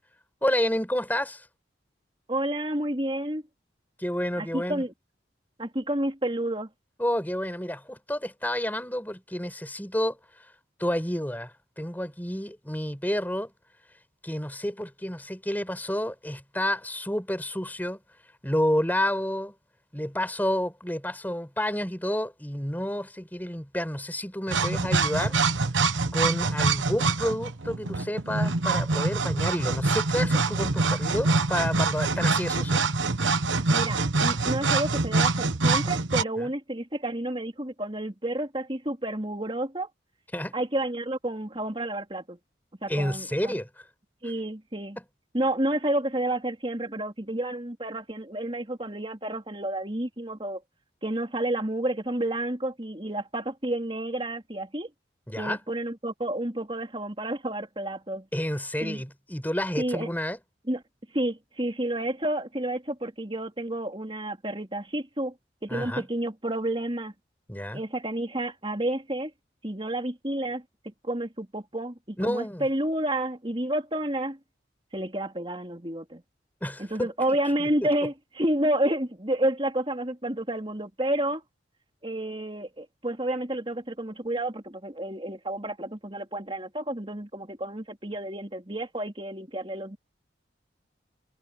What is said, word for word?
Hola Janine, ¿cómo estás? Hola, muy bien. Qué bueno, qué Aquí bueno. con, aquí con mis peludos. Oh, qué bueno. Mira, justo te estaba llamando porque necesito tu ayuda. Tengo aquí mi perro que no sé por qué, no sé qué le pasó. Está súper sucio. Lo lavo, le paso, le paso paños y todo y no se quiere limpiar. No sé si tú me puedes ayudar con algún producto que tú sepas para poder bañarlo. No sé qué haces tú con tus perritos para cuando están así de sucios. Mira, n- no es algo que se debe hacer siempre, pero un estilista canino me dijo que cuando el perro está así súper mugroso, hay que bañarlo con jabón para lavar platos. O sea, ¿En con, o sea, serio? sí, sí. No, no es algo que se debe hacer siempre, pero si te llevan un perro así, en- él me dijo cuando llevan perros enlodadísimos o que no sale la mugre, que son blancos y, y las patas siguen negras y así, que les ¿Ya? ponen un poco, un poco de jabón para lavar platos. ¿En serio? Sí. ¿Y, y tú las has Sí, hecho eh, alguna vez? no, sí, sí, sí lo he hecho, sí lo he hecho porque yo tengo una perrita Shih Tzu que tiene un Ajá, pequeño problema. ya. Esa canija a veces, si no la vigilas, se come su popó y como es No. peluda y bigotona, se le queda pegada en los bigotes. Entonces, Te creo. obviamente, sí, no, es, es la cosa más espantosa del mundo, pero eh, pues obviamente lo tengo que hacer con mucho cuidado porque pues el, el jabón para platos pues no le puede entrar en los ojos, entonces como que con un cepillo de dientes viejo hay que limpiarle los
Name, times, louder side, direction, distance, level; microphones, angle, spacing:
voice 1, 0.4-1.5 4.0-4.8 7.0-10.5 10.8-13.5 14.2-18.0 18.4-19.5 19.9-25.4 26.1-32.8 36.4-36.5 40.3-40.5 42.9-43.7 45.0-45.1 55.3-55.6 58.3-60.4 65.7-66.0 67.5-67.8 72.2-72.7 76.6-77.7, left 1 dB, 10° left, 5.8 m, -30 dB
voice 2, 2.3-3.4 4.4-4.9 5.6-6.7 33.7-39.9 40.5-42.4 42.8-43.6 44.2-45.0 45.3-50.6 51.0-54.9 55.4-58.2 58.8-59.0 59.8-60.1 60.7-60.8 61.1-65.3 65.6-67.1 67.7-69.3 69.6-70.6 71.0-74.4 74.9-76.2 76.8-81.4 82.0-90.0, right 1 dB, 25° right, 3.4 m, -30 dB
sound 1, 24.5-36.2, right 3 dB, 90° right, 1.2 m, -25 dB
head